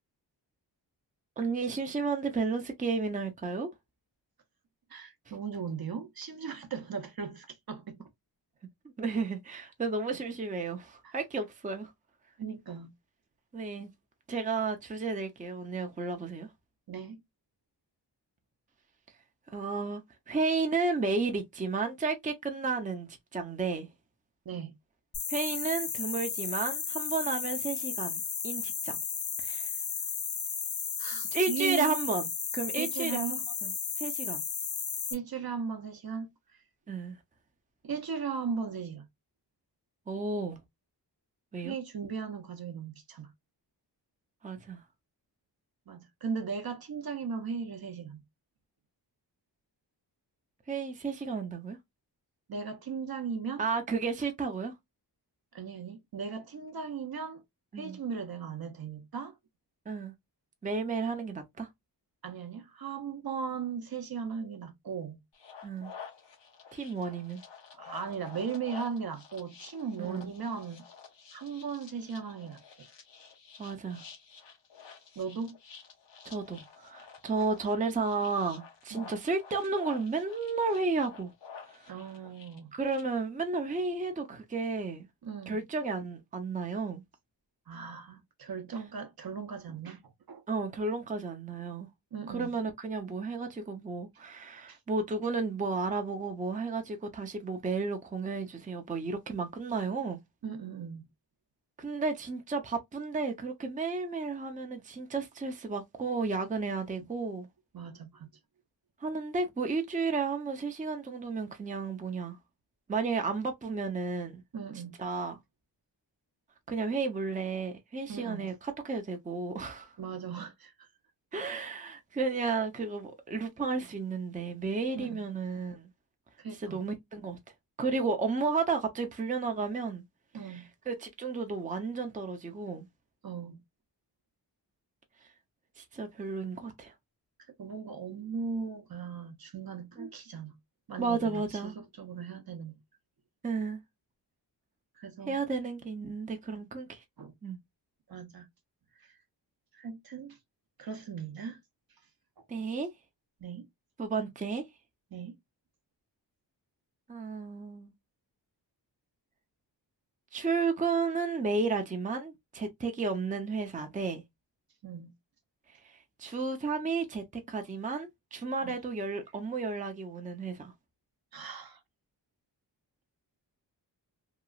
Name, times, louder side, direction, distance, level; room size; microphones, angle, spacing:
voice 1, 1.4-3.7 9.0-11.9 13.5-13.9 14.3-16.5 19.5-23.9 25.3-29.0 29.4-29.7 31.3-33.3 33.6-34.4 36.9-37.2 40.1-40.6 41.5-41.7 44.4-44.8 50.7-51.8 53.6-54.7 57.7-58.0 59.9-60.1 60.6-61.7 65.6-65.9 66.7-67.4 70.0-70.3 73.6-74.0 76.3-81.3 81.7-81.9 82.7-85.1 85.5-87.0 90.5-91.9 92.3-100.2 101.8-107.5 109.0-112.4 112.9-114.4 115.0-115.4 116.7-119.9 121.3-125.9 126.6-127.4 127.8-130.0 130.5-130.6 130.9-132.9 135.8-136.9 140.0-140.1 141.0-141.7 143.4-143.8 145.3-147.0 147.4-147.6 152.5-152.9 154.0-154.6 157.1-157.9 160.3-164.2 165.8-170.7, right 4 dB, 20° right, 0.5 m, -33 dB
voice 2, 4.9-8.1 11.0-11.2 12.4-12.9 16.9-17.2 24.5-24.7 31.0-32.0 32.8-33.4 35.1-36.6 37.8-39.1 41.6-43.3 45.9-48.2 52.5-53.7 55.5-57.4 57.7-59.4 62.2-65.2 67.7-70.9 71.3-72.6 75.2-75.6 78.9-79.1 81.9-82.7 85.2-85.7 87.7-90.4 92.1-92.6 94.7-94.8 100.4-101.1 107.7-108.3 114.5-115.0 118.1-118.5 120.0-120.9 125.0-125.2 126.4-126.9 130.3-130.7 133.2-133.6 137.4-140.6 140.9-142.7 145.0-145.4 147.2-147.3 148.1-148.5 149.0-149.2 149.7-150.4 150.8-151.6 152.4-152.5 153.4-153.7 155.1-155.4 164.8-165.1 166.3-166.4 168.6-168.7 171.3-171.8, right 6 dB, 55° right, 0.6 m, -38 dB
sound 1, 25.1-35.1, left 6 dB, 45° left, 0.5 m, -34 dB
sound 2, 65.3-83.0, left 6 dB, 75° left, 0.9 m, -51 dB
2.9 x 2.3 x 2.3 m
wide cardioid pair, 130°, 43 cm